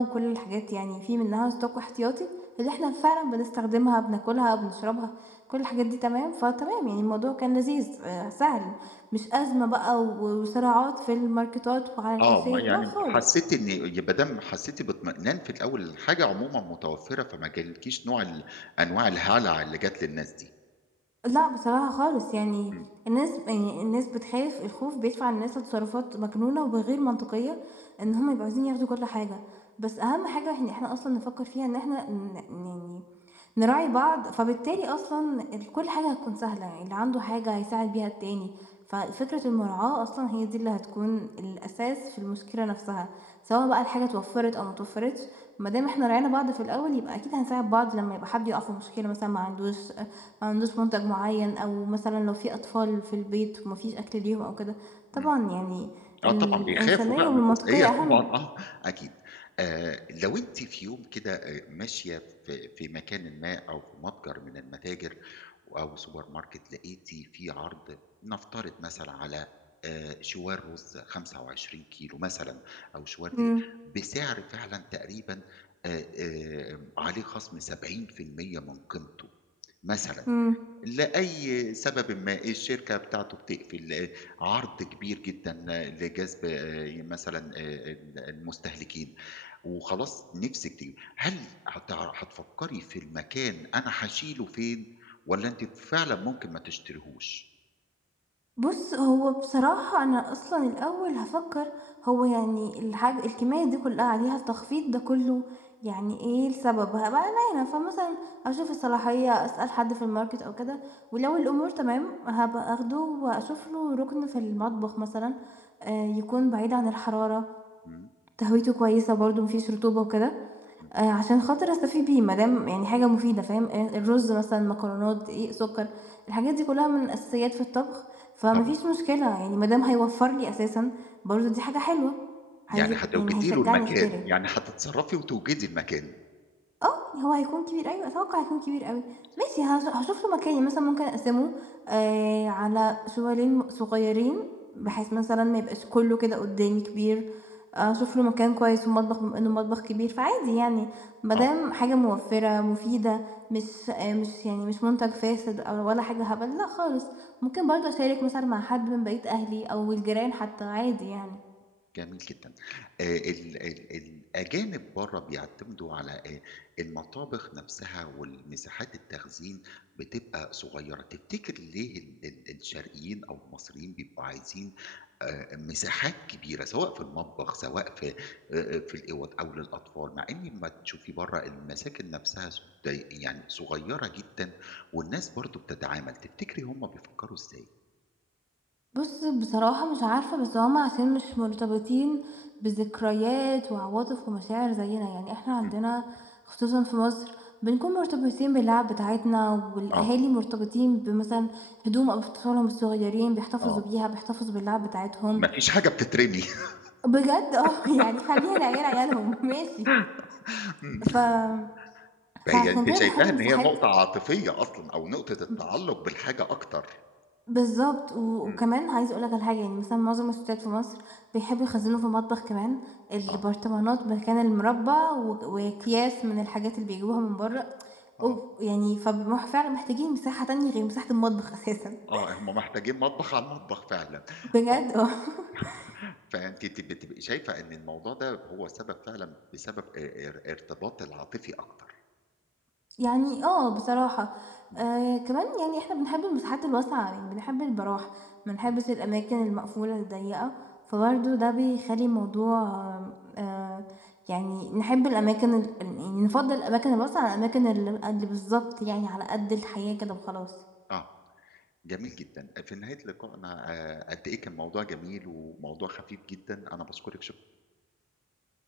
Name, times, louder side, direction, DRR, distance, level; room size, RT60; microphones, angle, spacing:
voice 1, 0.0-2.3 2.6-13.2 21.2-22.7 23.1-29.4 29.8-33.0 33.3-55.9 56.2-58.2 73.3-73.7 80.3-80.6 98.6-115.5 115.8-117.5 118.4-120.4 120.9-132.1 132.7-134.2 136.8-139.0 139.4-144.5 144.7-153.2 153.5-161.4 188.9-205.4 207.0-209.9 211.1-211.7 212.5-213.7 215.5-215.6 217.5-232.2 234.5-235.8 243.0-250.6 250.9-260.5, right 1 dB, 10° right, 7 dB, 0.9 m, -27 dB
voice 2, 12.2-20.5 22.7-22.9 28.0-28.1 55.1-55.3 56.2-62.2 62.5-66.4 66.7-68.0 68.2-69.5 69.8-73.7 73.9-79.3 79.8-80.3 80.8-97.4 117.9-118.1 120.8-120.9 128.5-128.7 132.7-136.1 144.8-145.0 151.3-151.5 156.2-156.3 161.9-171.0 171.3-179.7 179.9-186.9 187.2-187.6 195.6-195.7 199.9-200.1 203.6-203.8 205.3-206.9 208.0-208.1 208.3-208.6 209.8-211.2 212.0-212.1 212.5-217.0 218.4-218.6 223.3-223.4 227.5-227.6 228.2-228.4 232.1-234.8 235.5-241.6 244.7-244.9 248.6-248.8 260.9-261.1 261.8-267.3, left 4 dB, 50° left, 14 dB, 0.7 m, -31 dB
21.0 x 17.5 x 7.2 m, 1.5 s
head